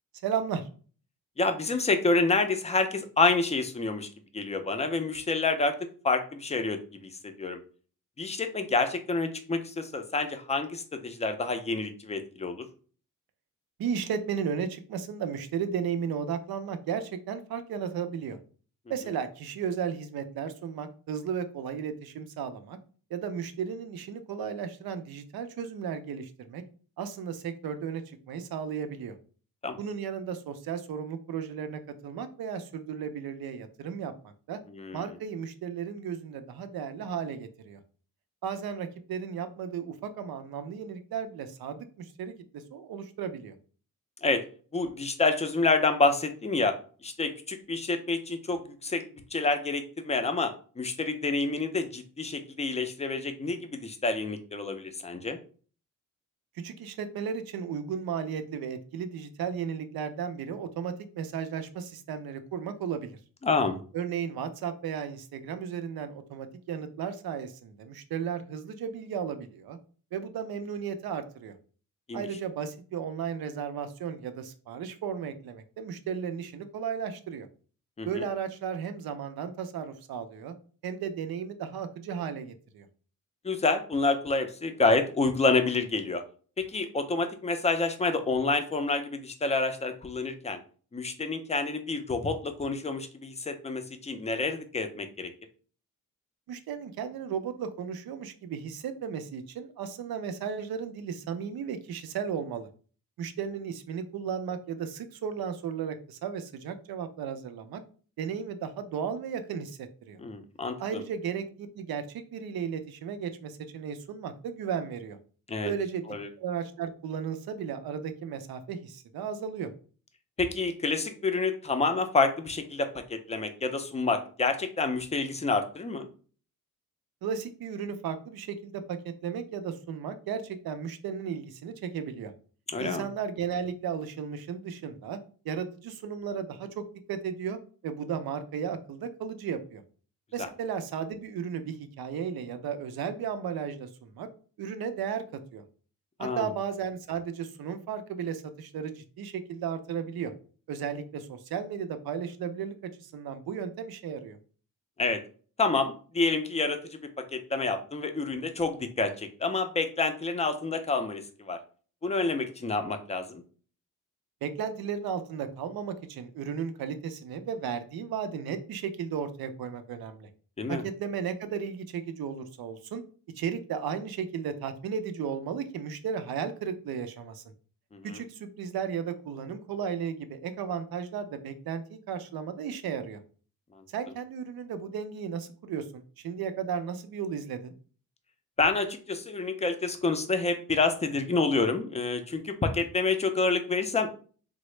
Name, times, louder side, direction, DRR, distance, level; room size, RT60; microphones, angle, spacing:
voice 1, 0.2-0.7 13.8-18.4 18.9-22.8 23.1-26.6 27.0-29.1 29.8-34.6 34.9-37.8 38.4-43.5 56.6-63.2 63.9-69.8 70.1-71.5 72.1-77.5 78.0-80.5 80.8-82.9 96.5-102.7 103.2-107.8 108.2-110.2 110.8-115.2 115.6-119.7 127.2-132.3 132.8-135.2 135.4-137.6 137.8-139.8 140.3-144.3 144.6-145.6 146.2-150.3 150.7-154.4 164.4-170.3 170.7-173.0 173.4-177.4 178.0-183.2 183.9-187.7, right 7 dB, 85° right, 9 dB, 0.5 m, -34 dB
voice 2, 1.4-4.1 4.3-5.8 6.0-7.6 8.2-12.6 29.6-29.8 34.7-35.2 44.2-44.4 44.7-46.8 47.0-49.0 49.3-55.4 63.4-63.8 72.1-72.3 78.0-78.2 83.4-86.2 86.6-90.6 90.9-95.3 110.2-111.0 115.5-115.7 116.1-116.3 120.4-126.1 132.7-133.0 140.4-140.5 146.2-146.5 155.0-155.2 155.6-161.6 162.0-163.4 170.6-170.8 177.9-178.2 188.6-194.1, left 3 dB, 20° left, 8 dB, 0.4 m, -28 dB
3.6 x 2.0 x 3.1 m, 0.40 s
wide cardioid pair, 120°, 35 cm